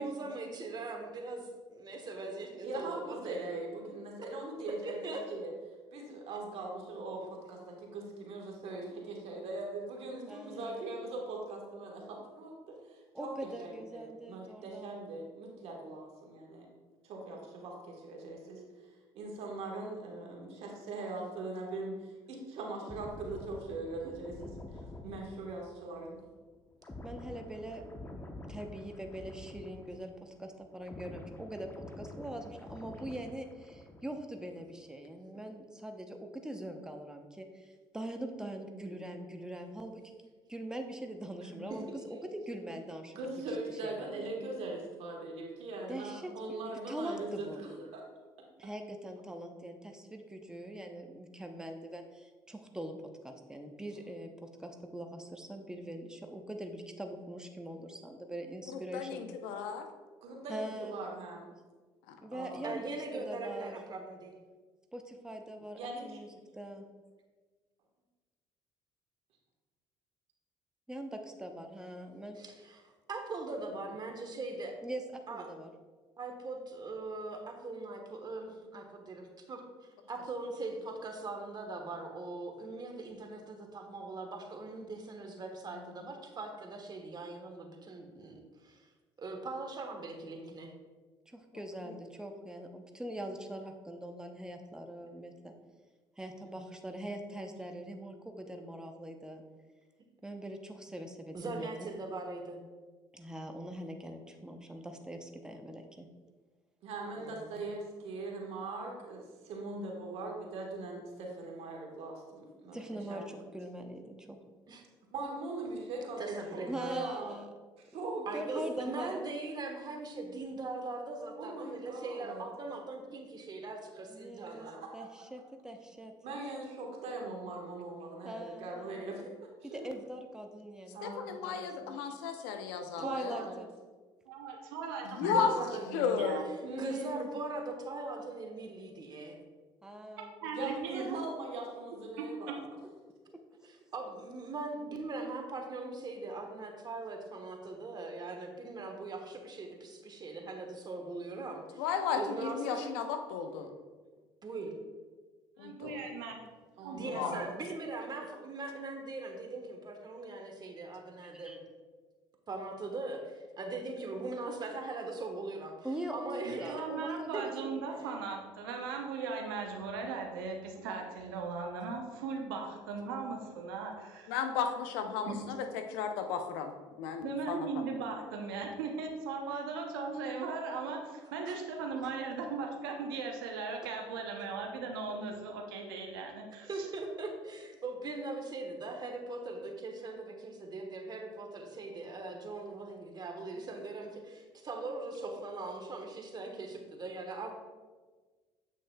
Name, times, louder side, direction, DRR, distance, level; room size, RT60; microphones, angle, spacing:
voice 1, 0.0-3.4 4.8-5.3 14.6-14.7 41.7-42.2 62.6-64.3 72.4-74.7 75.3-75.5 76.2-88.8 89.2-90.7 96.6-96.7 101.3-102.6 107.2-107.5 114.7-114.8 116.2-116.9 118.3-124.8 135.2-135.8 136.8-139.4 143.6-151.8 152.1-152.9 154.4-154.8 156.9-161.6 162.5-165.9 166.1-166.6 167.3-167.4 168.0-168.1 181.5-181.6 186.7-197.5, right 3 dB, 40° right, 3 dB, 1.2 m, -41 dB
voice 2, 2.6-5.5 5.9-16.7 17.0-18.9 19.1-26.2 38.7-39.0 41.5-41.9 43.1-48.0 48.6-48.7 60.2-61.5 62.3-62.7 65.8-66.2 106.8-112.8 113.1-113.3 115.1-117.4 117.8-118.3 118.5-118.6 121.3-122.4 124.5-125.0 126.2-129.8 130.9-131.4 132.9-133.6 136.6-137.2 140.5-142.6 156.8-157.2, right 2 dB, 65° right, 0 dB, 1.5 m, -41 dB
voice 3, 10.3-11.0 13.1-15.0 27.0-40.1 40.5-43.2 43.8-44.1 45.9-46.6 46.9-47.6 48.6-52.9 53.2-59.3 60.5-61.0 62.2-62.8 63.1-63.7 64.9-66.3 66.6-66.8 70.9-72.4 74.8-75.7 91.3-95.5 96.2-99.4 100.2-101.9 103.1-106.1 112.7-114.4 116.7-117.5 117.9-119.3 124.1-124.7 124.9-126.1 128.2-129.1 129.7-132.0 133.0-133.7 139.8-140.6 155.8-155.9 161.3-161.6 165.8-168.1 183.8-183.9, right 1 dB, 5° right, 4 dB, 0.8 m, -43 dB
sound 1, 22.8-30.3 30.6-34.3 34.6-34.8, left 2 dB, 20° left, 0.9 m, -48 dB
voice 4, 58.7-59.9 62.1-62.2 85.7-85.9 91.8-91.9 131.0-133.4 135.0-135.7 135.9-136.4 151.8-153.7 155.6-156.0 157.0-157.4 174.3-177.7, left 6 dB, 80° left, 7 dB, 0.6 m, -34 dB
voice 5, 134.3-135.5 135.9-136.4 140.4-141.2 142.2-142.6 155.6-156.4 156.8-157.5 166.4-174.3 175.3-175.4 177.2-186.9, right 4 dB, 85° right, 2 dB, 0.7 m, -38 dB
7.6 x 6.4 x 2.3 m, 1.4 s
hypercardioid pair, 65°, 11 cm